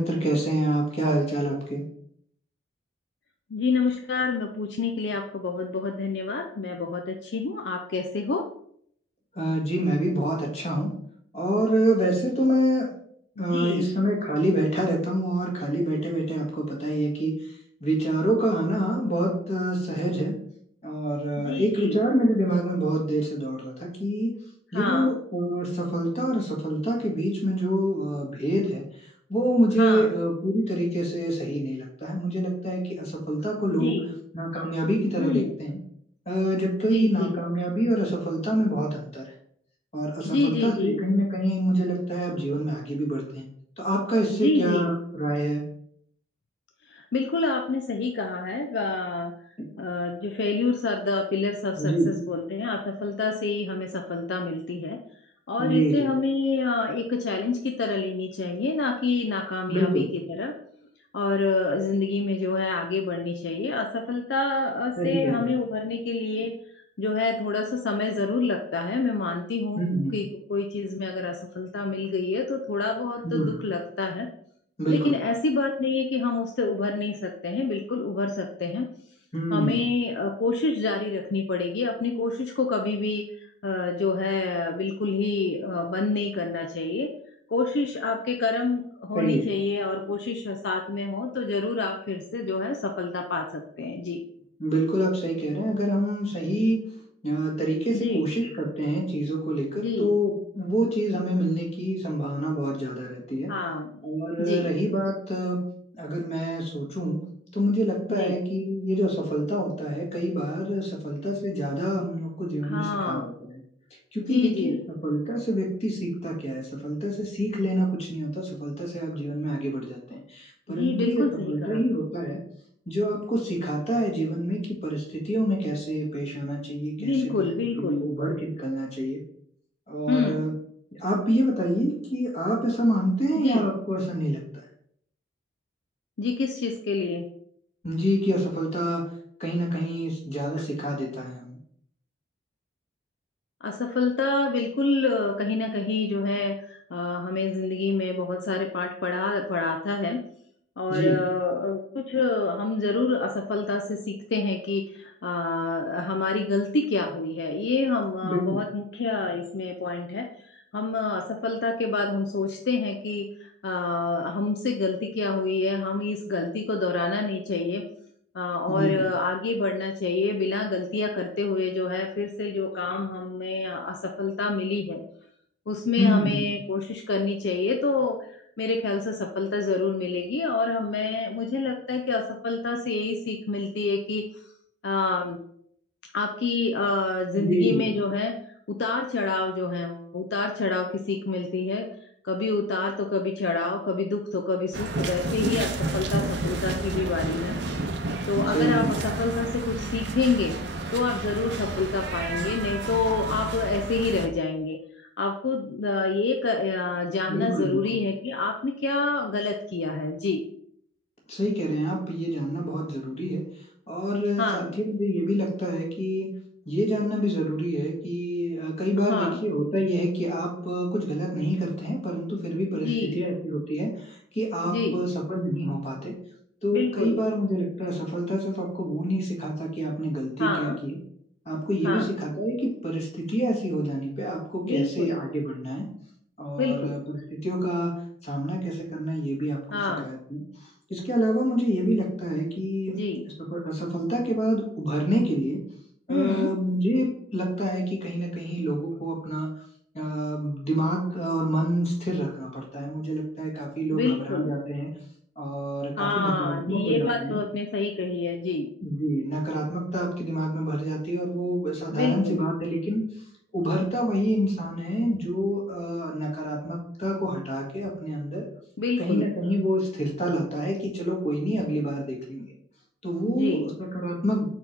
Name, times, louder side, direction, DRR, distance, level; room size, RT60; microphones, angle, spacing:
voice 1, 0.0-1.9 9.3-10.9 11.3-12.9 13.4-17.3 17.8-20.4 20.8-24.3 24.7-28.9 29.3-34.0 34.3-35.8 36.3-39.3 39.9-43.5 43.8-45.7 49.6-49.7 51.8-52.1 55.6-56.1 59.7-60.0 65.0-65.4 69.8-70.1 73.2-73.6 74.8-75.1 79.3-79.9 89.1-89.4 94.6-96.8 97.2-103.5 104.0-105.6 105.9-107.2 107.5-113.2 114.1-114.7 115.0-122.4 122.9-127.5 127.8-129.2 129.9-130.5 130.9-134.4 137.8-139.1 139.4-141.6 150.9-151.2 158.2-158.6 168.7-169.1 176.0-176.4 187.4-187.9 198.5-199.1 207.3-207.8 211.3-213.5 213.9-216.3 216.7-226.2 226.6-231.0 231.4-235.9 236.4-237.9 238.2-239.6 240.0-243.0 243.5-245.6 246.1-249.5 249.9-254.9 255.4-257.4 258.8-263.1 263.5-268.4 269.0-272.5 273.0-274.5, equal, 35° left, 0 dB, 1.5 m, -27 dB
voice 2, 3.5-8.5 13.4-13.9 21.4-22.0 24.7-25.1 29.8-30.1 33.7-34.2 35.2-35.5 36.8-37.4 40.2-41.0 44.3-44.9 46.9-49.3 49.8-55.0 55.5-60.5 61.1-69.9 70.1-74.3 74.9-78.9 79.5-87.1 87.5-94.2 97.9-98.3 99.7-100.2 103.5-103.9 104.4-104.7 108.1-108.4 112.6-113.3 114.2-114.8 120.7-121.8 127.0-128.1 130.1-130.5 133.4-133.7 136.2-137.3 143.6-150.2 150.8-167.8 168.3-175.0 175.7-184.4 184.8-185.4 186.1-188.4 188.7-191.9 192.2-197.6 198.3-200.5 200.9-210.4 214.4-214.8 219.0-219.4 222.7-223.2 224.7-225.0 226.7-227.2 230.4-230.8 231.8-232.1 234.6-235.2 236.6-237.0 239.7-240.1 242.9-243.2 246.1-246.5 253.9-254.5 256.0-258.7 261.9-262.4 268.8-269.3 273.2-273.7, left 3 dB, 65° left, 4 dB, 0.5 m, -27 dB
sound 1, 194.7-204.3, right 2 dB, 60° right, 0.7 m, -31 dB
4.4 x 4.3 x 5.1 m, 0.64 s
head